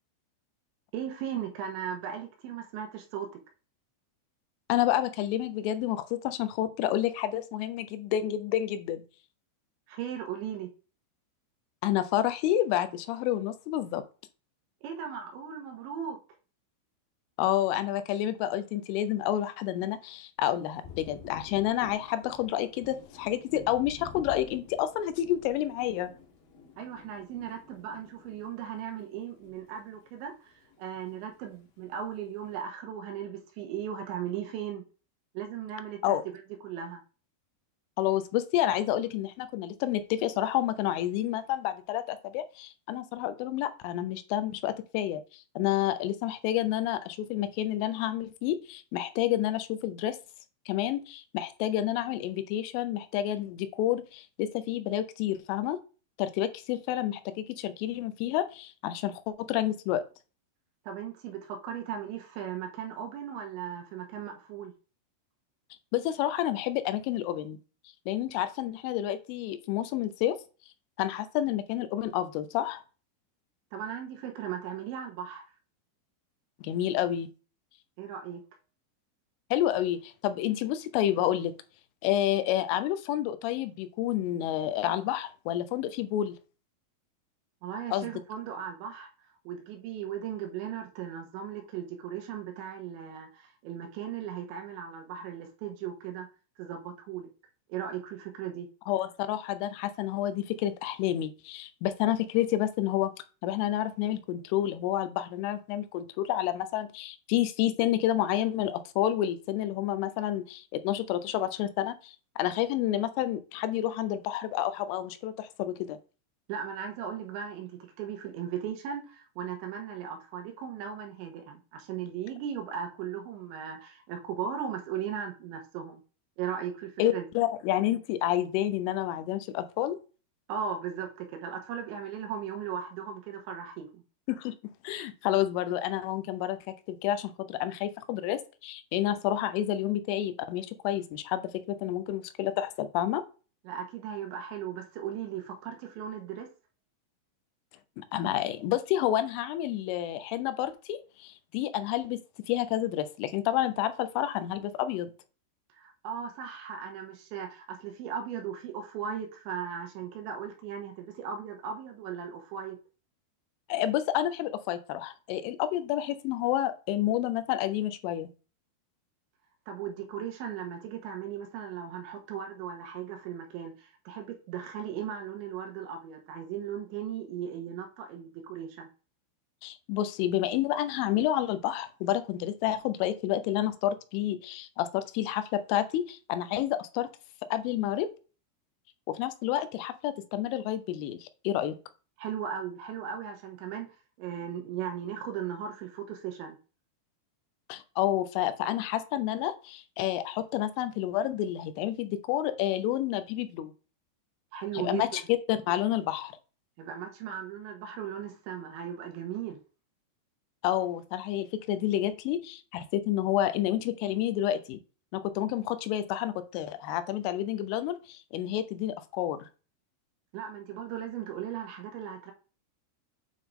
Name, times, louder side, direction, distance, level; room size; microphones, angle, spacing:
voice 1, 0.9-3.3 9.9-10.7 14.8-16.2 26.8-34.8 35.3-36.2 36.6-37.0 60.9-64.7 73.7-75.4 78.0-78.4 87.6-89.1 89.4-96.3 96.6-97.3 97.7-98.7 116.5-126.0 126.4-127.3 130.5-134.0 135.0-135.1 143.6-146.5 155.7-162.8 169.7-178.9 192.2-193.9 194.2-196.6 204.5-205.3 206.8-209.6 220.3-222.3, right 8 dB, 75° right, 3.1 m, -37 dB
voice 2, 4.7-9.0 11.8-14.0 17.4-26.1 36.0-36.2 38.0-50.2 50.7-55.8 56.2-60.0 65.9-67.6 68.1-70.4 71.0-72.8 76.6-77.3 79.5-81.5 82.0-86.4 87.9-88.1 98.9-103.1 103.4-116.0 127.0-130.0 134.3-136.6 136.9-143.2 148.1-152.2 152.4-155.1 163.7-168.3 179.6-187.1 187.5-188.1 189.1-191.8 197.7-203.7 204.7-205.2 205.5-206.3 210.6-214.8 215.1-219.4, left 12 dB, 90° left, 3.2 m, -29 dB
Thunder, 20.4-30.1 30.5-31.6, left 6 dB, 65° left, 2.6 m, -50 dB
8.9 x 3.7 x 3.6 m
omnidirectional pair, 5.6 m